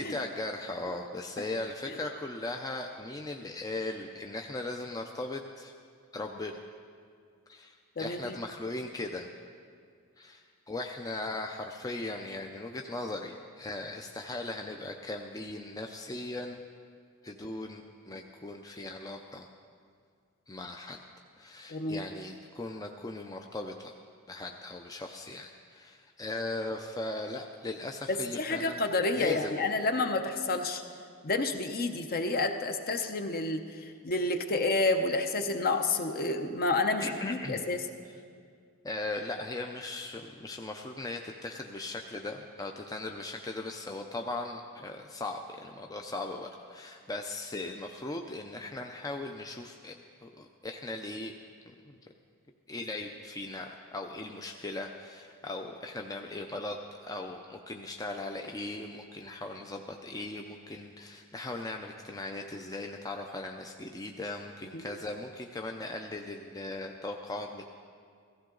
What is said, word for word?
بتاع الجرح اه بس هي الفكرة كلها مين اللي قال ان احنا لازم نرتبط؟ ربنا. احنا يعني مخلوقين كده، واحنا حرفيا يعني من وجهة نظري آه، استحالة هنبقى كاملين نفسيا بدون ما يكون في علاقة مع حد، يعني يعني تكون ما تكوني مرتبطة بحد أو بشخص يعني. آه فلا للأسف بس هي دي حاجة فعلا قدرية، لازم. يعني أنا لما ما تحصلش ده مش بإيدي، فليه أت- أستسلم لل... للاكتئاب والإحساس النقص و... ما أنا مش بإيدي أساسا. آه لا هي مش مش المفروض ان هي تتاخد بالشكل ده او تتعامل بالشكل ده، بس هو طبعا آه صعب، يعني الموضوع صعب برضه. بس المفروض ان احنا نحاول نشوف احنا ليه، ايه العيب فينا او ايه المشكلة، او احنا بنعمل ايه غلط، او ممكن نشتغل على ايه، ممكن نحاول نظبط ايه، ممكن نحاول نعمل اجتماعيات ازاي نتعرف على ناس جديدة، ممكن كذا، ممكن كمان نقلل التوقعات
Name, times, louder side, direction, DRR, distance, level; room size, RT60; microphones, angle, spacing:
voice 1, 0.0-5.7 6.1-6.6 7.5-9.3 10.2-16.6 17.2-19.5 20.5-21.0 21.4-23.9 24.3-28.8 29.1-29.6 37.0-37.6 38.8-50.0 50.2-51.3 51.7-51.9 52.7-67.7, left 2 dB, 15° left, 3 dB, 0.5 m, -38 dB
voice 2, 8.0-8.4 21.7-22.0 28.3-30.8 31.2-33.6 34.0-37.8 64.7-64.8, left 2 dB, 45° left, 6 dB, 0.8 m, -29 dB
16.0 x 15.0 x 3.9 m, 2.2 s
head